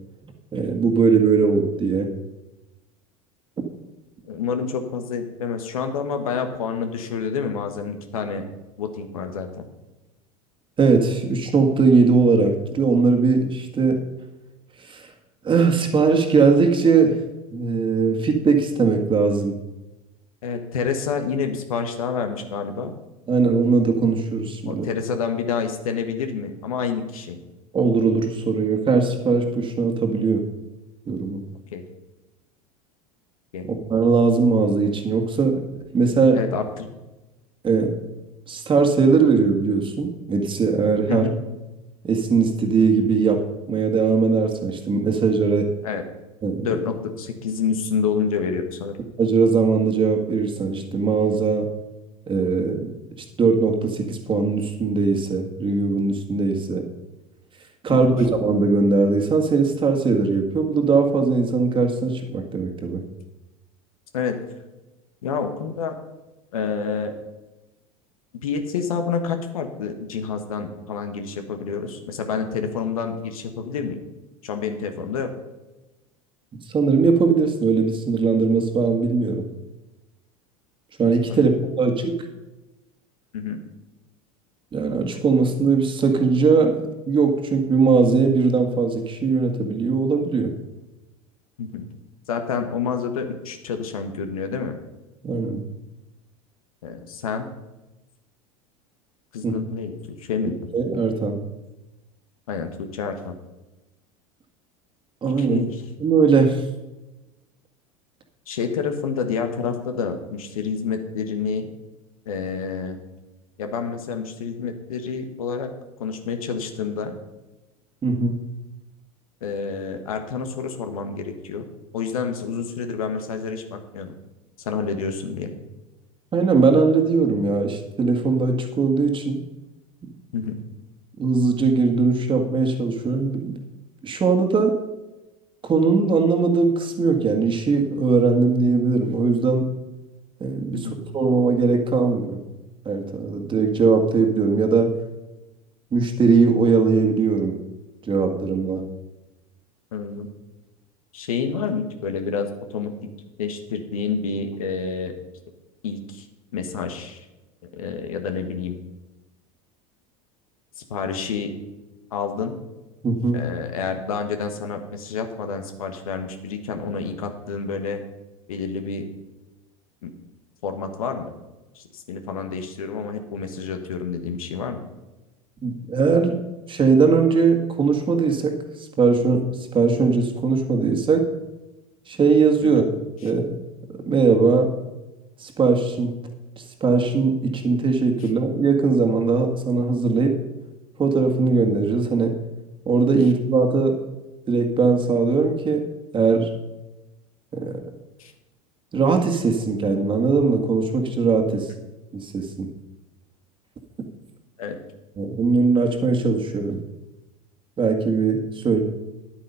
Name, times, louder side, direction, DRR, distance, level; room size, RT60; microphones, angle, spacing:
voice 1, 0.5-2.1 10.8-14.0 14.9-15.1 15.4-17.2 17.5-19.6 23.3-24.9 27.7-30.4 31.1-31.4 33.7-35.6 35.9-36.4 37.6-38.0 38.5-41.3 42.0-45.7 46.4-46.7 49.2-51.7 52.3-52.9 53.4-56.8 57.8-63.0 76.7-79.5 81.0-82.2 84.7-90.5 95.2-95.6 99.4-99.5 100.7-101.4 105.2-105.6 106.0-106.6 118.0-118.4 126.3-129.4 131.2-133.6 134.0-134.8 135.6-139.7 140.4-142.4 142.9-144.9 145.9-147.6 148.1-148.8 163.0-163.4 175.6-176.4 176.7-178.5 179.0-179.4 179.7-181.3 182.1-182.8 183.2-183.6 183.9-184.7 185.4-186.1 186.8-190.4 191.0-192.3 192.9-194.0 194.5-196.5 197.5-197.8 198.9-201.7 202.1-202.7 205.2-206.8 207.8-208.8, right 4 dB, 25° right, 4 dB, 1.9 m, -20 dB
voice 2, 4.2-8.4 8.8-9.7 20.4-22.9 24.6-27.4 31.7-31.8 33.5-33.7 36.3-36.9 41.1-41.3 45.8-46.1 46.6-48.9 57.9-58.2 64.1-64.4 65.2-66.0 66.5-67.1 68.4-74.0 74.4-75.3 81.3-81.5 83.3-83.6 91.6-91.9 92.3-94.8 96.8-97.5 99.3-100.5 102.5-103.3 105.4-105.8 108.5-111.7 112.2-113.0 113.6-115.7 116.0-117.2 119.4-121.7 121.9-124.1 124.6-125.5 130.3-130.6 140.7-141.0 149.9-150.3 151.1-152.9 153.4-155.1 155.8-156.2 156.5-157.2 157.7-158.7 160.9-161.5 162.1-162.5 163.3-168.0 168.5-169.1 170.0-170.1 170.6-171.3 171.7-174.8 182.6-182.8 198.2-198.3 204.6-204.8, left 6 dB, 75° left, 6 dB, 1.4 m, -28 dB
10.5 x 8.7 x 5.6 m, 1.0 s
figure-of-eight pair, 80°, 19 cm